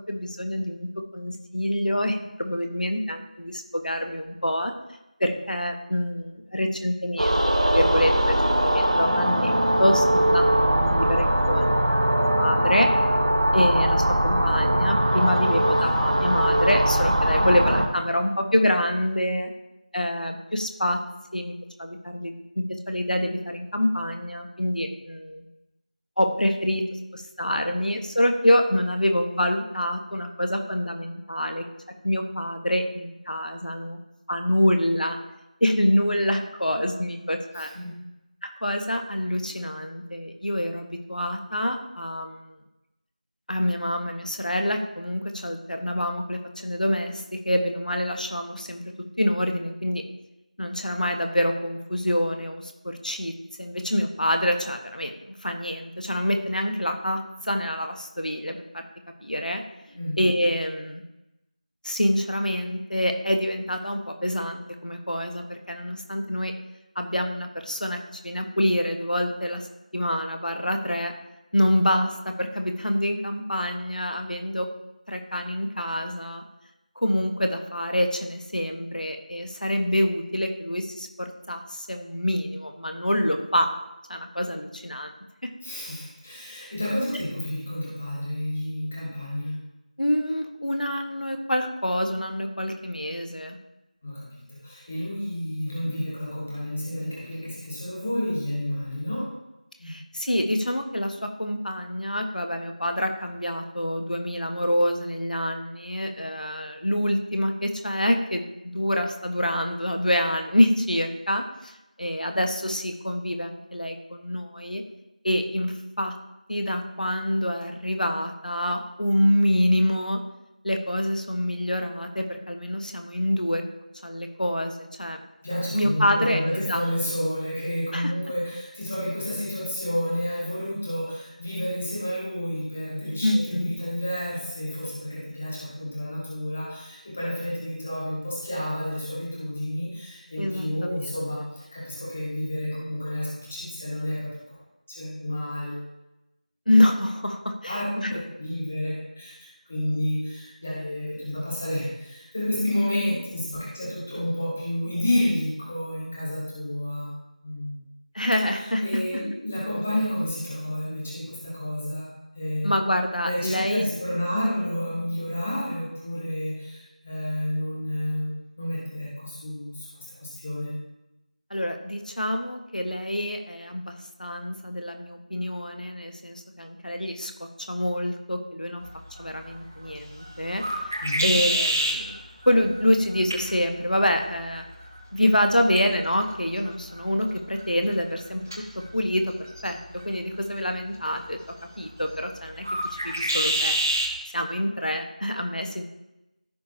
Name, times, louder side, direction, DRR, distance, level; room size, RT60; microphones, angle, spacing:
voice 1, 0.0-4.7 5.2-8.3 8.6-9.5 9.8-10.5 10.7-12.9 13.5-19.5 19.9-21.0 21.3-25.4 26.2-26.8 27.1-31.6 32.0-34.0 34.3-35.2 35.6-37.7 38.4-42.5 43.5-50.0 50.6-58.8 59.2-59.6 60.2-61.0 61.8-66.5 66.9-69.6 69.9-71.1 71.5-74.7 75.1-76.4 77.0-83.7 84.1-85.1 90.0-93.6 99.8-111.7 112.0-114.8 115.2-116.1 116.5-120.2 120.6-123.6 124.0-125.2 125.7-126.8 127.9-128.1 133.2-133.7 140.4-141.0 146.7-148.2 158.1-159.0 162.6-163.8 171.5-173.9 174.2-178.9 179.2-180.6 181.2-182.2 182.5-184.6 185.1-188.4 188.7-189.3 189.6-189.8 190.0-191.4 191.8-193.8 194.3-195.8, left 1 dB, 75° left, 5 dB, 1.3 m, -26 dB
sound 1, 7.2-17.9, right 1 dB, 50° right, 1.1 m, -21 dB
voice 2, 37.5-37.9 59.9-60.2 85.6-89.6 94.0-99.2 99.8-99.9 125.4-144.6 144.9-145.9 147.7-157.1 157.4-157.8 158.8-162.1 162.3-162.7 163.2-168.3 168.6-170.7 181.0-181.3, left 1 dB, 10° left, -7 dB, 1.2 m, -30 dB
sound 2, 178.8-194.2, right 1 dB, 25° right, 0.8 m, -31 dB
14.5 x 4.9 x 2.8 m, 0.95 s
figure-of-eight pair, 175°, 4 cm